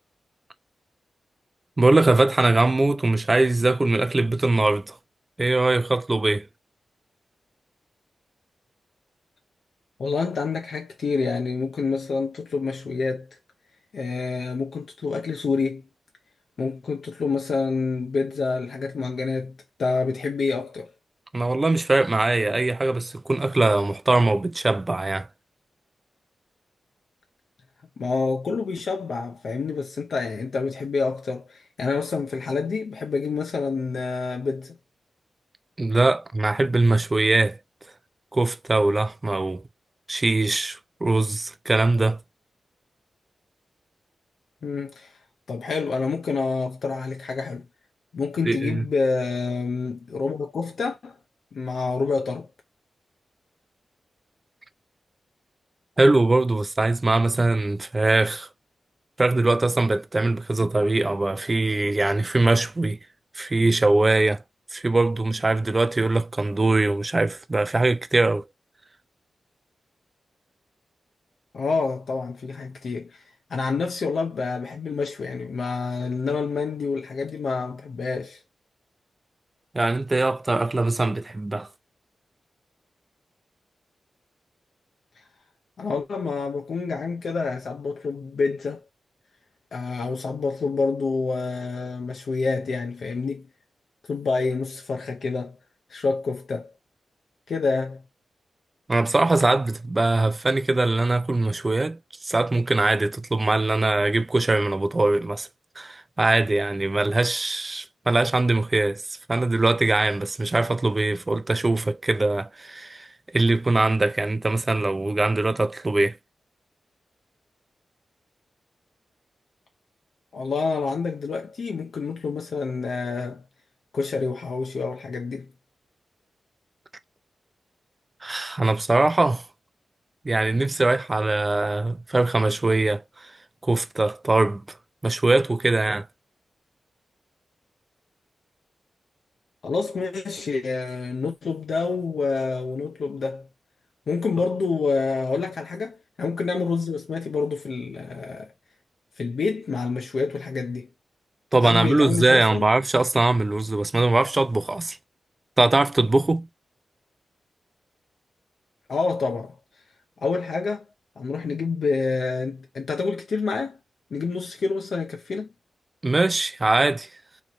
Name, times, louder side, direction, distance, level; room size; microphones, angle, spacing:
voice 1, 1.8-5.0 5.4-6.5 21.3-25.3 35.8-37.6 38.3-39.6 40.1-42.2 48.5-48.8 56.0-58.5 59.2-63.0 63.4-64.4 64.7-68.4 79.7-81.7 98.9-105.5 105.8-109.0 109.3-113.1 113.3-116.2 128.2-129.4 130.2-133.3 133.6-134.6 135.0-136.1 151.5-155.0 155.6-156.5 166.0-167.1, right 2 dB, 25° right, 0.4 m, -22 dB
voice 2, 10.0-13.4 13.9-15.8 16.6-20.9 28.0-34.8 44.6-45.1 45.5-47.7 48.1-51.2 51.5-52.5 71.5-73.2 73.5-78.4 85.8-88.8 89.7-93.5 94.1-95.6 95.9-96.7 97.5-98.0 120.3-123.5 123.9-125.5 139.6-143.5 144.1-148.5 149.2-150.9 151.6-152.7 158.9-159.6 160.2-160.9 161.2-163.8 164.1-165.5, left 4 dB, 70° left, 0.6 m, -27 dB
3.2 x 3.0 x 4.1 m
wide cardioid pair, 130°, 0 cm